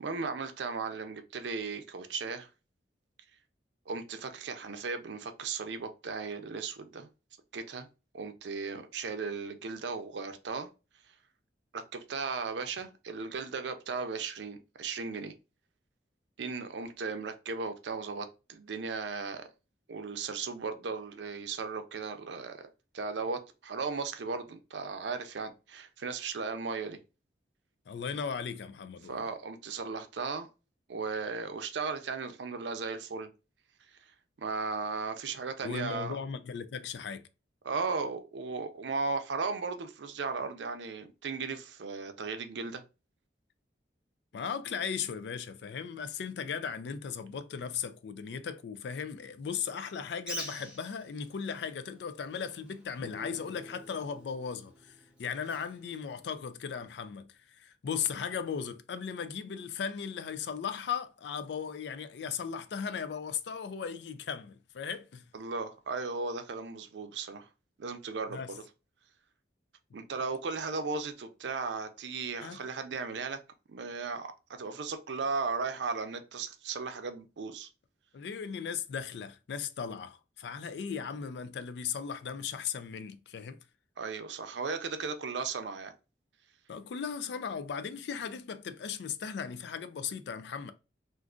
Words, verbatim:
المهم عملت يا معلم، جبت لي كاوتشاية، قمت فكك الحنفية بالمفك الصليبة بتاعي الأسود ده، فكيتها وقمت شايل الجلدة وغيرتها، ركبتها يا باشا. الجلدة جبتها بعشرين عشرين جنيه. دين قمت مركبها وبتاع وظبطت الدنيا، والسرسوب برضه اللي يسرب كده ال- بتاع دوت حرام مصلي برضه، انت عارف يعني في ناس مش لاقيه المية دي. الله ينور عليك يا محمد والله. فقمت صلحتها و... واشتغلت يعني الحمد لله زي الفل، ما فيش حاجة تانية. والموضوع ما كلفكش حاجه. اه و- وما حرام برضه الفلوس دي على الأرض، يعني ميتين جنيه في تغيير الجلدة. ما اكل عيش يا باشا، فاهم؟ بس انت جدع ان انت ظبطت نفسك ودنيتك وفاهم. بص، احلى حاجه انا بحبها ان كل حاجه تقدر تعملها في البيت تعملها. عايز اقول لك حتى لو هتبوظها. يعني انا عندي معتقد كده يا محمد. بص، حاجه باظت قبل ما اجيب الفني اللي هيصلحها، أبو يعني يا صلحتها انا يا بوظتها وهو يجي يكمل، فاهم؟ الله، أيوه هو ده كلام مظبوط بصراحة، لازم تجرب برضه. بس ما انت لو كل حاجة باظت وبتاع تيجي هتخلي حد يعملها لك، ب- هتبقى فلوسك كلها رايحة على ان انت تصلح حاجات بتبوظ. غير ان ناس داخله ناس طالعه، فعلى ايه يا عم؟ ما انت اللي بيصلح ده مش احسن مني، فاهم؟ ايوه صح، هو هي كده كده كلها صنعة يعني. كلها صنعة. وبعدين في حاجات ما بتبقاش مستاهلة، يعني في حاجات بسيطة يا محمد.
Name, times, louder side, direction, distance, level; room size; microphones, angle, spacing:
voice 1, 0.0-2.5 3.9-7.1 7.5-7.9 8.1-10.7 11.7-15.3 16.4-19.4 19.9-22.7 22.9-27.0 29.1-30.5 30.9-33.3 34.4-36.2 37.6-42.8 65.3-67.5 67.8-68.6 69.9-73.4 73.7-77.7 84.0-85.9, right 4 dB, 80° right, 0.5 m, -36 dB
voice 2, 27.9-29.2 35.6-37.3 44.3-65.3 68.3-68.5 72.4-72.6 78.1-83.6 86.7-90.7, left 7 dB, 70° left, 0.3 m, -37 dB
Bird, 50.1-56.8, equal, 5° right, 0.7 m, -48 dB
sound 1, 53.0-56.5, left 1 dB, 20° left, 0.9 m, -51 dB
2.5 x 2.4 x 3.6 m
head